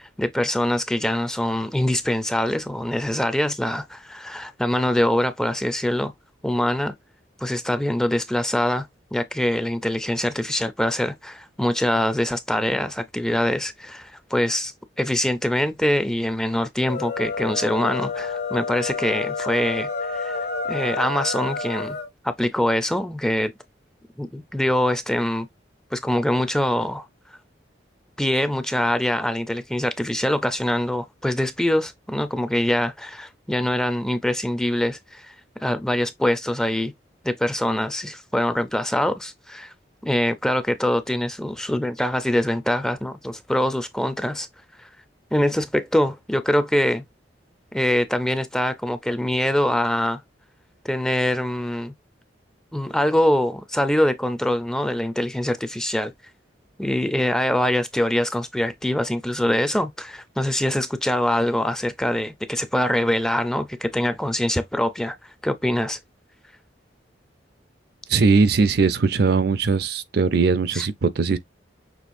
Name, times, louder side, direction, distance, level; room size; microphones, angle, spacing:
voice 1, 0.0-6.1 6.4-6.9 7.4-14.7 15.0-22.0 22.2-23.5 24.2-25.5 25.9-27.1 28.2-35.3 35.6-36.9 37.2-39.7 40.0-44.5 44.8-44.9 45.3-47.0 47.7-50.2 50.8-51.9 52.7-56.1 56.8-65.2 65.4-66.0 70.7-70.8, left 1 dB, 5° left, 0.4 m, -24 dB
sound 1, 16.8-22.1, left 4 dB, 70° left, 1.3 m, -29 dB
voice 2, 68.1-71.4, right 4 dB, 60° right, 0.5 m, -20 dB
6.2 x 3.1 x 2.5 m
head